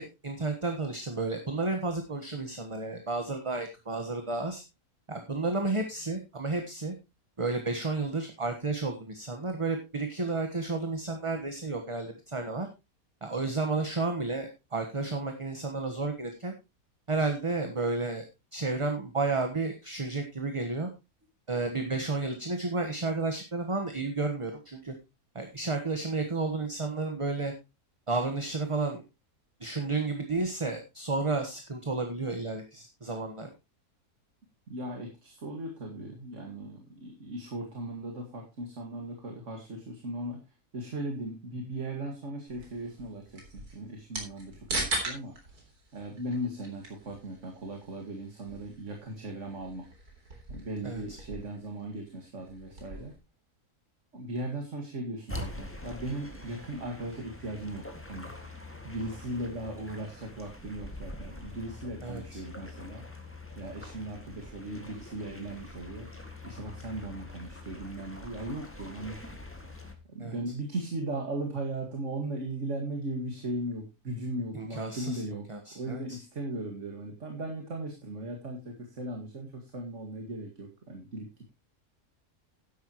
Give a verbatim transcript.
internetten tanıştım böyle. Bunlar en fazla konuştuğum insanlar yani. Bazıları daha yakın, bazıları daha az. Ya bunların ama hepsi, ama hepsi böyle beş on yıldır arkadaş olduğum insanlar. Böyle bir iki yıldır arkadaş olduğum insan neredeyse yok. Herhalde bir tane var. Ya o yüzden bana şu an bile arkadaş olmak yeni insanlarla zor gelirken herhalde böyle çevrem bayağı bir küçülecek gibi geliyor. Ee, bir beş on yıl içinde. Çünkü ben iş arkadaşlıklarını falan da iyi görmüyorum. Çünkü yani iş arkadaşımla yakın olduğun insanların böyle davranışları falan düşündüğün gibi değilse sonra sıkıntı olabiliyor ileriki zamanlar. Ya etkisi oluyor tabii. Yani i- iş ortamında da farklı insanlarla ka- karşılaşıyorsun. Normal. Ya şöyle diyeyim, bir, bir yerden sonra şey seviyesine ulaşacaksın. Şimdi eşimle ben de çok etkili ama e, benim de senden çok farkım yok. Yani kolay kolay böyle insanları yakın çevreme almam. Yani belli bir Evet. şeyden zaman geçmesi lazım vesaire. Bir yerden sonra şey diyorsun zaten. Ya benim yakın arkadaşa ihtiyacım yok. Hani birisiyle daha uğraşacak vaktim yok zaten. Birisiyle Evet. tanışıyoruz mesela. Ya eşimin arkadaş oluyor, birisiyle evlenmiş oluyor. İşte bak sen de onunla tanış diyor bilmem ne. Ya yok diyorum. Hani yani Evet. bir kişiyi daha alıp hayatıma onunla ilgilenme gibi bir şeyim yok. Gücüm yok, vaktim de İmkansız, yok. O imkansız. yüzden Evet. istemiyorum diyorum. Hani ben benle tanıştırma ya tanışacaksak selamlaşalım. Çok samimi olmaya gerek yok. Hani gidip git.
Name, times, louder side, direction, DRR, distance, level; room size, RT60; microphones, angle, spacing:
voice 1, 0.0-4.6 5.1-6.9 7.4-12.7 13.2-16.5 17.1-18.3 18.5-20.9 21.5-24.9 25.3-27.5 28.1-29.0 29.6-33.5 50.8-51.2 62.0-62.4 70.2-70.3 74.5-75.2 75.5-76.2, right 3 dB, 20° right, 5 dB, 1.3 m, -32 dB
voice 2, 34.7-40.4 40.7-45.4 45.9-49.9 50.5-53.1 54.1-58.3 58.8-63.0 63.6-66.1 66.4-69.2 70.1-75.5 75.7-81.5, right 1 dB, 50° right, 2 dB, 2.3 m, -38 dB
sound 1, 42.5-53.2, right 2 dB, 85° right, 4.2 m, -41 dB
sound 2, 55.3-70.0, left 2 dB, 10° left, 1.9 m, -44 dB
12.5 x 10.0 x 3.0 m, 0.26 s
omnidirectional pair, 1.6 m